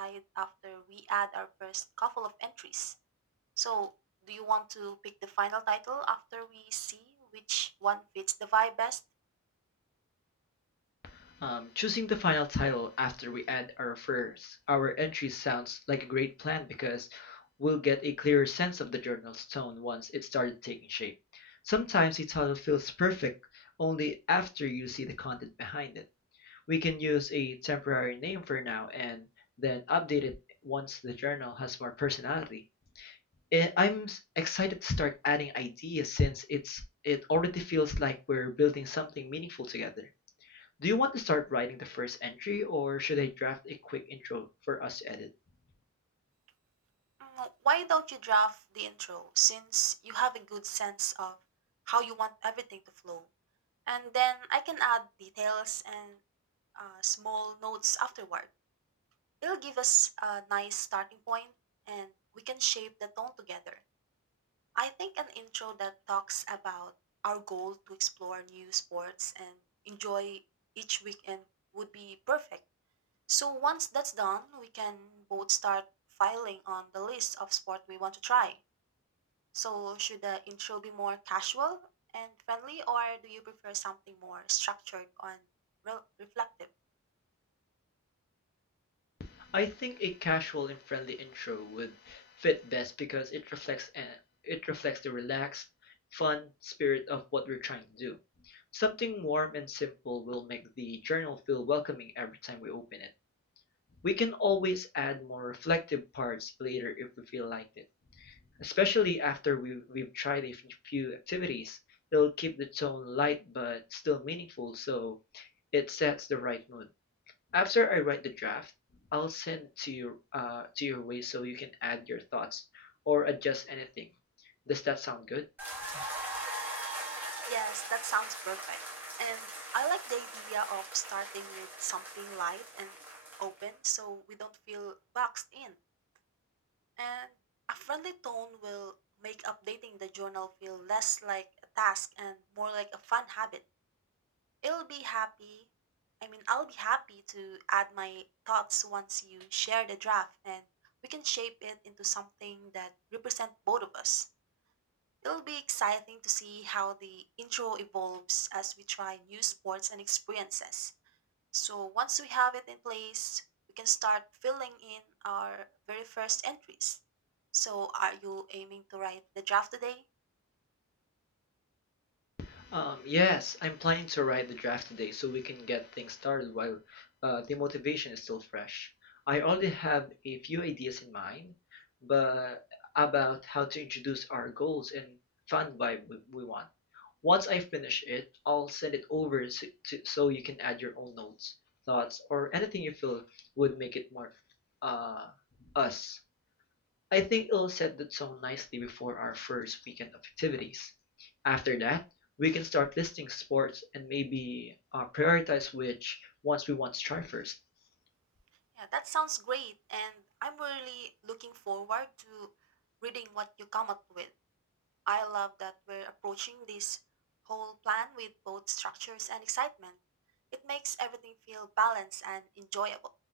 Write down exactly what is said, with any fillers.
decide after we add our first couple of entries. So, do you want to pick the final title after we see which one fits the vibe best? Um, choosing the final title after we add our first our entry sounds like a great plan because we'll get a clearer sense of the journal's tone once it started taking shape. Sometimes a title feels perfect only after you see the content behind it. We can use a temporary name for now and then update it once the journal has more personality. Eh, I'm s- excited to start adding ideas since it's it already feels like we're building something meaningful together. Do you want to start writing the first entry or should I draft a quick intro for us to edit? Mm, Why don't you draft the intro since you have a good sense of how you want everything to flow? And then I can add details and uh, small notes afterward. It'll give us a nice starting point and we can shape the tone together. I think an intro that talks about our goal to explore new sports and enjoy each weekend would be perfect. So once that's done, we can both start filing on the list of sport we want to try. So should the intro be more casual and friendly or do you prefer something more structured and re- reflective? I think a casual and friendly intro would fit best because it reflects uh, it reflects the relaxed, fun spirit of what we're trying to do. Something warm and simple will make the journal feel welcoming every time we open it. We can always add more reflective parts later if we feel like it. Especially after we, we've tried a few activities, it'll keep the tone light but still meaningful so it sets the right mood. After I write the draft, I'll send to your uh, to your way so you can add your thoughts or adjust anything. Does that sound good? Yes, that sounds perfect. And I like the idea of starting with something light and open so we don't feel boxed in. And a friendly tone will make updating the journal feel less like a task and more like a fun habit. It'll be happy. I mean, I'll be happy to add my thoughts once you share the draft and we can shape it into something that represents both of us. It'll be exciting to see how the intro evolves as we try new sports and experiences. So once we have it in place, we can start filling in our very first entries. So are you aiming to write the draft today? Um, yes, I'm planning to write the draft today so we can get things started while uh, the motivation is still fresh. I already have a few ideas in mind, but about how to introduce our goals and fun vibe we, we want. Once I finish it, I'll send it over to, to, so you can add your own notes, thoughts, or anything you feel would make it more uh, us. I think it'll set the tone nicely before our first weekend of activities. After that, we can start listing sports and maybe uh, prioritize which ones we want to try first. Yeah, that sounds great. And I'm really looking forward to reading what you come up with. I love that we're approaching this whole plan with both structures and excitement. It makes everything feel balanced and enjoyable.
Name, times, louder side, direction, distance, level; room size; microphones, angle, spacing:
voice 1, 0.0-2.9 3.6-3.9 4.3-5.0 5.2-7.0 7.3-9.0 47.2-51.3 51.9-53.3 53.9-56.2 56.7-58.5 59.4-61.5 61.9-62.1 62.5-62.9 63.2-63.7 64.8-66.9 67.2-69.6 69.9-70.4 70.8-71.4 71.7-72.6 73.3-75.8 76.2-78.6 79.5-81.9 82.1-85.4 85.8-86.0 86.4-86.5 127.5-128.8 129.2-129.5 129.7-132.9 133.4-135.7 137.0-137.3 137.7-138.9 139.2-141.4 141.8-143.5 144.6-145.6 146.2-150.6 151.1-154.2 155.2-160.9 161.5-163.4 163.8-167.0 167.5-170.0 208.8-212.5 213.0-213.5 213.7-214.3 215.1-217.0 217.5-219.9 220.6-223.1, right 8 dB, 65° right, 0.3 m, -34 dB
voice 2, 11.0-26.0 26.4-29.3 29.6-30.3 30.6-32.6 33.0-33.2 33.5-40.1 40.5-45.3 89.2-94.2 94.4-95.6 96.1-98.2 98.7-103.1 104.0-107.1 107.3-107.6 108.2-111.8 112.1-116.9 117.5-118.7 119.1-124.1 124.7-125.4 172.4-178.9 179.3-182.6 182.9-185.1 185.5-186.7 186.9-191.5 191.9-193.2 193.6-194.3 194.8-195.3 195.7-196.2 197.1-200.1 200.4-200.9 201.2-202.0 202.4-207.6, left 4 dB, 45° left, 0.5 m, -32 dB
sound 1, 125.6-133.7, right 1 dB, 10° right, 0.7 m, -41 dB
3.6 x 2.4 x 2.4 m
head